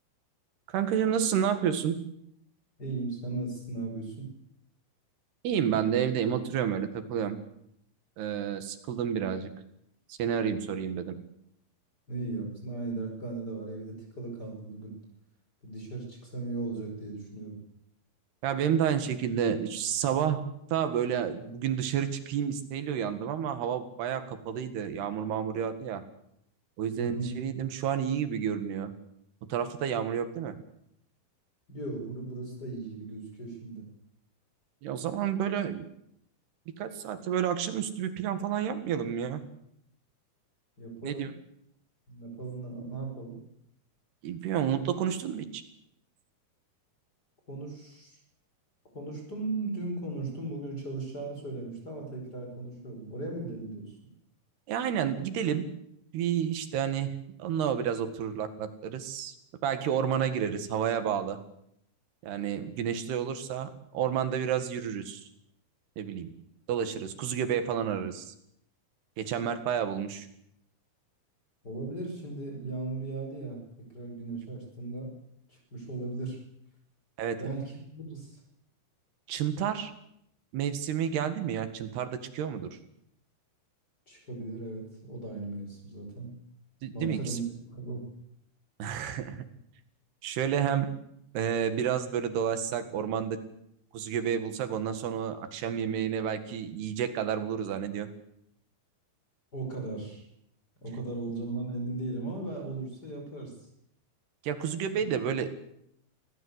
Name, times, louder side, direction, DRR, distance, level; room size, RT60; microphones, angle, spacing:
voice 1, 0.7-2.0 5.4-7.4 8.2-9.5 10.1-11.2 18.4-26.0 26.8-28.9 29.5-30.6 34.8-35.9 36.8-39.4 41.0-41.3 44.2-45.6 54.7-55.7 56.1-59.3 59.6-61.4 62.2-65.3 66.0-66.3 66.7-68.3 69.2-70.3 77.2-77.4 79.3-79.9 80.5-82.7 86.8-87.4 88.8-89.4 90.2-90.9 91.3-93.4 93.9-98.1 104.4-105.5, right 8 dB, 85° right, 9 dB, 3.9 m, -30 dB
voice 2, 2.8-4.3 12.1-15.0 15.6-17.6 27.0-27.4 31.7-33.8 40.8-41.3 42.1-43.4 47.5-48.2 48.9-54.0 71.6-73.6 73.9-75.1 75.5-76.4 77.4-78.4 84.1-86.3 86.9-87.4 87.7-88.0 99.5-100.2 100.8-103.7, right 3 dB, 25° left, 2 dB, 5.6 m, -37 dB
25.5 x 17.5 x 8.2 m, 0.75 s
omnidirectional pair, 4.5 m